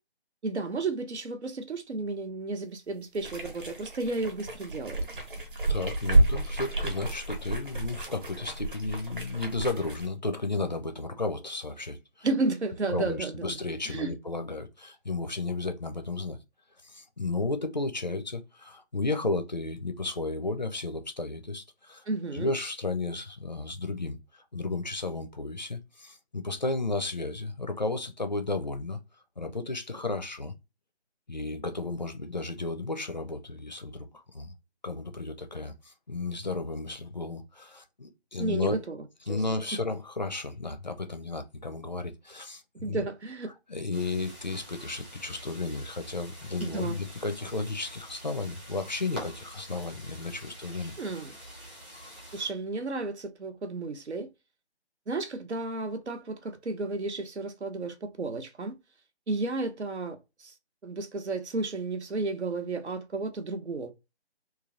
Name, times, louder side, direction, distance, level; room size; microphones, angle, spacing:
voice 1, 0.4-5.1 12.2-13.6 13.9-14.1 22.1-22.5 38.4-39.0 39.3-39.4 42.7-43.5 46.6-47.0 51.0-51.3 52.3-54.3 55.1-58.7 59.3-60.5 60.8-63.9, right 3 dB, 80° right, 0.9 m, -32 dB
sound 1, 3.1-10.1, right 2 dB, 50° right, 1.0 m, -29 dB
voice 2, 5.7-12.3 12.9-16.4 16.8-22.1 22.3-29.0 29.4-30.5 31.3-34.5 34.8-38.8 39.3-43.1 43.7-50.9, left 3 dB, 40° left, 0.4 m, -33 dB
sound 2, 43.9-52.5, equal, 10° right, 0.7 m, -46 dB
3.2 x 2.3 x 3.6 m
figure-of-eight pair, 165°, 33 cm